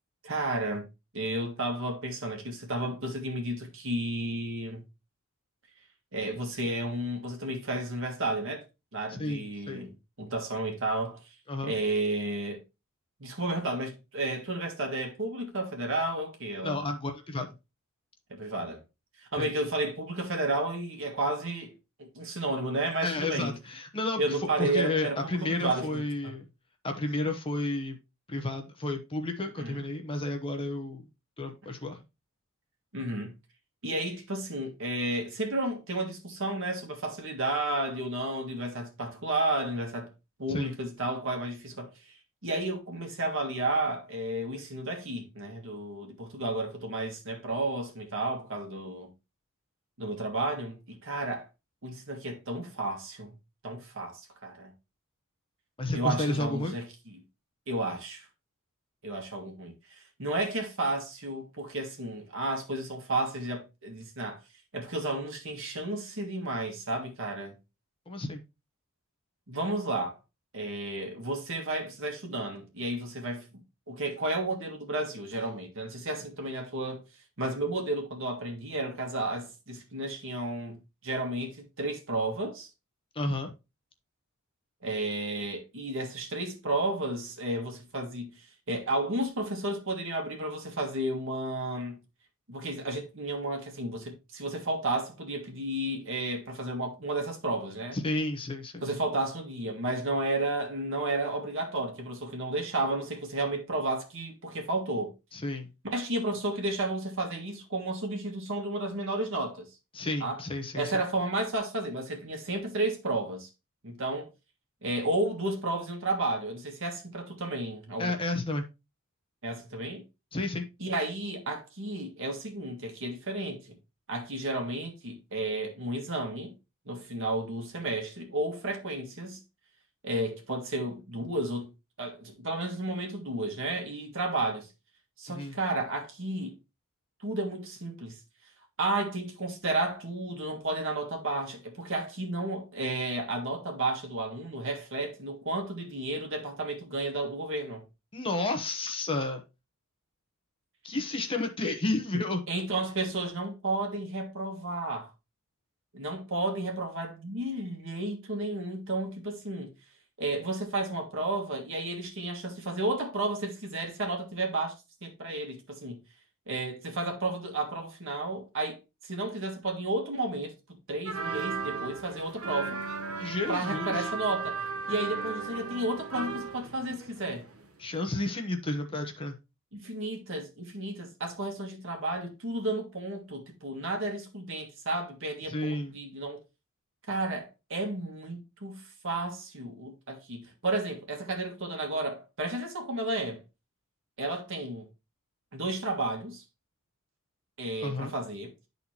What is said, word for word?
Cara, eu tava pensando aqui, você tava, você tinha me dito que é, você é um, você também faz universidade, né? Na área Sim, sim. de computação e tal. Aham. É, desculpa perguntar, mas é, tua universidade é pública, federal, é o quê? Não, Ela agora é privado. é privada. A É. meio que eu falei pública, federal e é quase um sinônimo, né? Mas É, tudo exato. bem. Não, não, Eu não fo- parei, porque era, era a pública ou primeira privada que eu tinha que- foi. A primeira foi privada, foi pública, que eu Uhum. terminei, mas aí agora eu tô na particular. Uhum. E aí, tipo assim, é, sempre é um- tem uma discussão, né, sobre a facilidade ou não de universidades particulares, universidades Sim. públicas e tal, qual é mais difícil. qual- E aí eu comecei a avaliar é, o ensino daqui, né, do, de Portugal, agora que eu tô mais, né, próximo e tal, por causa do, do meu trabalho. E, cara, o ensino aqui é tão fácil, tão fácil, cara. Mas você Eu acho considera que os isso algo alunos ruim? aqui, eu acho. Eu acho algo ruim. Não é que é fácil porque assim, ah, as coisas são fáceis de, de ensinar. É porque os alunos têm chance demais, sabe, cara? Como assim? Vamos lá. É, você vai, você está estudando e aí você vai. O que, qual é o modelo do Brasil, geralmente? Eu não sei se é assim também na tua. Mas o meu modelo, quando eu aprendi, era que as, as disciplinas tinham geralmente três provas. Aham. É, e dessas três provas, é, você fazia. É, alguns professores poderiam abrir para você fazer uma. Porque a gente tinha uma que assim, você, se você faltasse, podia pedir para fazer uma, uma dessas provas, né? Sim, sim, Se sim. você faltasse no dia, mas não era, não era obrigatório. Tinha professor que não deixava, a não ser que você realmente provasse que porque faltou. Sim. Mas tinha professor que deixava você fazer isso como uma substituição de uma das menores notas, Sim, tá? sim, sim, Essa era a sim. forma mais fácil de fazer, mas você tinha sempre três provas. Então, é, ou duas provas e um trabalho. Eu não sei se é assim pra tu também. É, é Algum- assim também. É assim também? Sim, sim. E aí, aqui é o seguinte, aqui é diferente. Aqui geralmente é um exame no final do semestre ou frequências, é, que pode ser duas ou ah, pelo menos no momento duas, né? E trabalhos. Só que, Uhum. cara, aqui tudo é muito simples. Ah, tem que considerar tudo, não pode dar nota baixa. É porque aqui não é a nota baixa do aluno reflete no quanto de dinheiro o departamento ganha do governo. Nossa! Que sistema terrível! Então as pessoas não podem reprovar. Não podem reprovar de jeito nenhum. Então, tipo assim, é, você faz uma prova e aí eles têm a chance de fazer outra prova se eles quiserem, se a nota estiver baixa o suficiente para eles. Tipo assim, é, você faz a prova, do- a prova final, aí se não quiser, você pode em outro momento, tipo três, um mês depois, fazer outra prova para recuperar Jesus! essa nota. E aí depois você ainda tem outra prova que você pode fazer se quiser. Chances infinitas na prática, né? Infinitas, infinitas. As correções de trabalho, tudo dando ponto. Tipo, nada era excludente, sabe? Perdia ponto Sim. de, de não. Cara, é muito fácil o- aqui. Por exemplo, essa cadeira que eu tô dando agora, preste atenção como ela é. Ela tem dois trabalhos para Aham. fazer.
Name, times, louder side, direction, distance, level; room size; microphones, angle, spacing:
voice 1, 0.2-0.9 1.1-4.9 6.1-8.6 8.9-11.2 11.6-12.6 13.2-16.8 18.3-18.8 19.2-21.7 22.0-23.6 24.2-26.4 29.6-29.8 32.9-33.4 33.8-40.1 40.4-42.2 42.4-49.1 50.0-51.5 51.8-53.3 53.6-54.7 55.9-57.2 57.7-58.3 59.0-64.4 64.7-67.5 69.5-70.2 70.5-77.0 77.4-82.7 84.8-92.0 92.5-98.0 98.8-105.1 105.8-109.7 110.2-110.4 110.8-113.5 113.8-114.3 114.8-118.1 119.4-120.0 120.8-123.8 124.1-126.5 126.9-129.4 130.0-131.7 132.0-134.7 135.2-136.6 137.2-138.2 138.8-147.8 152.5-155.1 155.9-159.7 160.2-164.7 165.0-166.0 166.5-170.5 170.9-172.8 173.5-174.6 174.9-177.5 179.7-186.4 187.1-193.4 194.2-194.9 195.5-196.4 197.6-198.5, right 2 dB, 60° right, 1.7 m, -32 dB
voice 2, 9.1-9.8 11.5-11.7 16.6-17.5 19.4-19.5 23.0-26.4 26.8-28.0 28.3-31.1 31.4-32.0 40.5-40.7 55.8-56.8 68.1-68.4 83.1-83.5 97.9-98.8 105.3-105.7 109.9-111.0 118.0-118.7 120.3-120.7 135.3-135.6 148.1-149.4 150.8-152.4 173.2-174.1 177.8-179.4 185.5-186.0 197.8-198.1, left 2 dB, 25° left, 0.9 m, -32 dB
sound 1, 171.1-177.7 177.9-178.0, right 4 dB, 85° right, 1.2 m, -36 dB
11.5 x 4.1 x 2.9 m
head